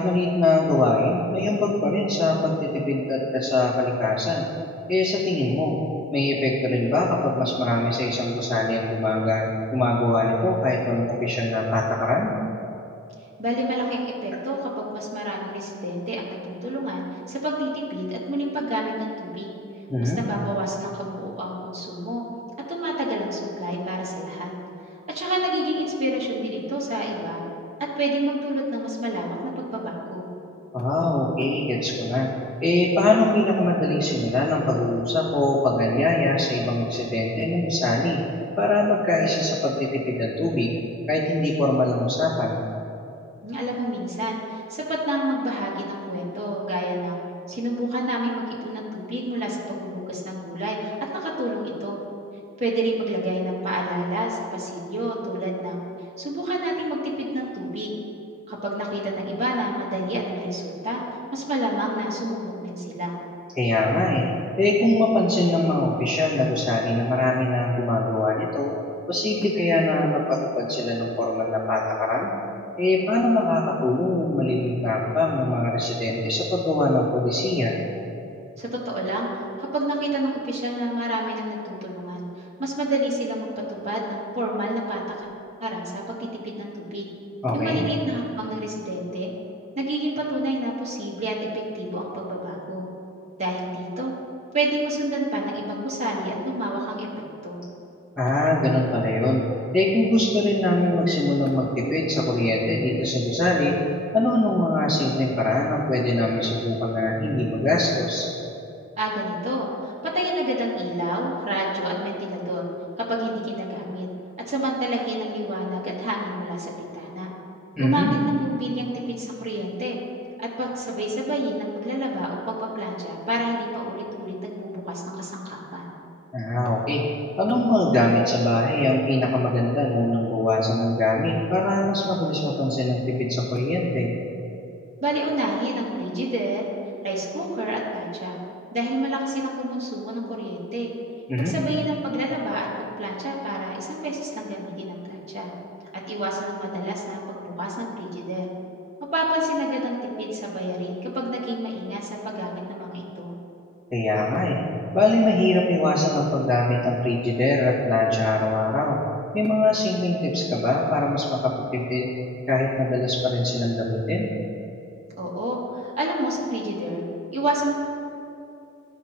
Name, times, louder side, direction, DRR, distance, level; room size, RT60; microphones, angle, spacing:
voice 1, 0.0-4.4 4.9-5.8 6.1-12.3 19.9-20.2 30.7-32.3 32.6-38.2 38.6-40.7 41.1-42.6 63.6-64.3 64.6-68.7 69.1-72.3 72.8-77.7 87.4-87.8 98.2-99.4 99.7-103.8 104.1-108.2 117.8-118.1 126.3-127.0 127.4-134.1 141.3-141.5 153.9-154.6 154.9-159.0 159.3-162.1 162.5-164.3, left 2 dB, 5° right, -9 dB, 1.8 m, -22 dB
voice 2, 13.4-19.5 20.0-22.2 22.7-24.5 25.1-27.4 28.0-30.3 43.4-47.2 47.5-52.0 52.6-55.8 56.2-57.9 58.5-63.2 78.6-85.3 85.6-87.0 87.5-89.3 89.8-92.8 93.4-94.1 94.5-97.6 109.0-112.6 113.0-114.1 114.4-117.3 117.8-120.0 120.4-125.9 135.0-136.6 137.0-138.4 138.7-140.9 141.4-142.7 143.0-145.5 146.1-148.5 149.1-153.3 165.2-167.0 167.3-167.7, right 1 dB, 35° right, -3 dB, 1.3 m, -28 dB
12.5 x 5.1 x 3.0 m, 2.6 s
head